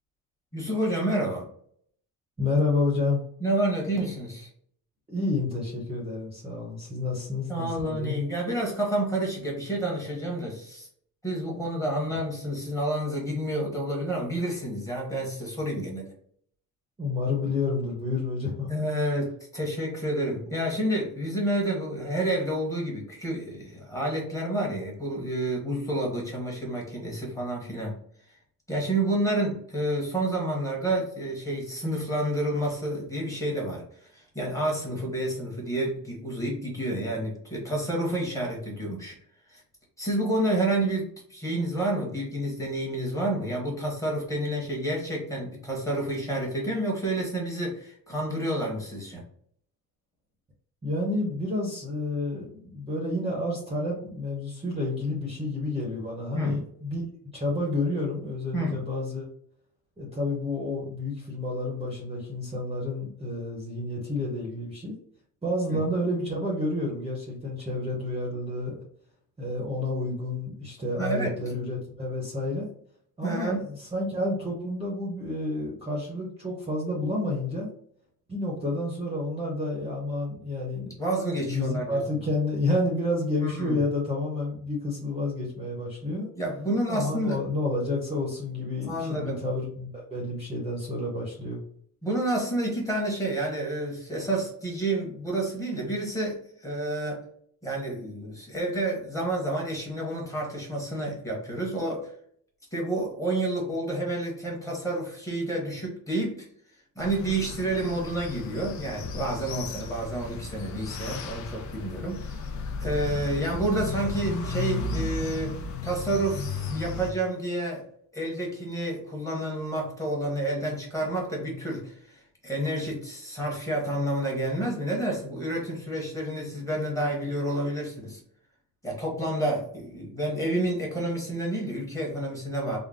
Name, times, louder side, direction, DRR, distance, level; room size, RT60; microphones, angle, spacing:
voice 1, 0.5-1.4 3.4-4.5 7.5-10.9 11.2-16.1 18.7-28.0 28.7-33.8 34.1-39.1 39.5-39.6 40.0-49.2 56.3-56.6 58.5-58.8 65.7-65.8 71.0-71.4 73.2-73.6 81.0-82.0 83.4-83.8 86.4-87.4 88.9-89.4 92.0-96.4 96.6-97.2 97.6-102.1 102.7-106.5 107.0-112.5 112.8-115.6 115.8-117.8 118.1-128.2 128.8-132.8, right 1 dB, 10° left, -1 dB, 1.1 m, -29 dB
voice 2, 2.4-3.2 5.1-8.2 17.0-18.8 50.8-57.0 57.3-59.2 60.0-64.9 65.4-68.8 69.4-72.7 73.2-77.7 78.3-81.0 81.4-86.3 86.9-91.6, left 2 dB, 15° right, -2 dB, 0.8 m, -30 dB
sound 1, 107.0-117.1, left 4 dB, 55° left, 0.5 m, -34 dB
3.7 x 2.1 x 3.7 m, 0.62 s
cardioid pair, 160°, 36 cm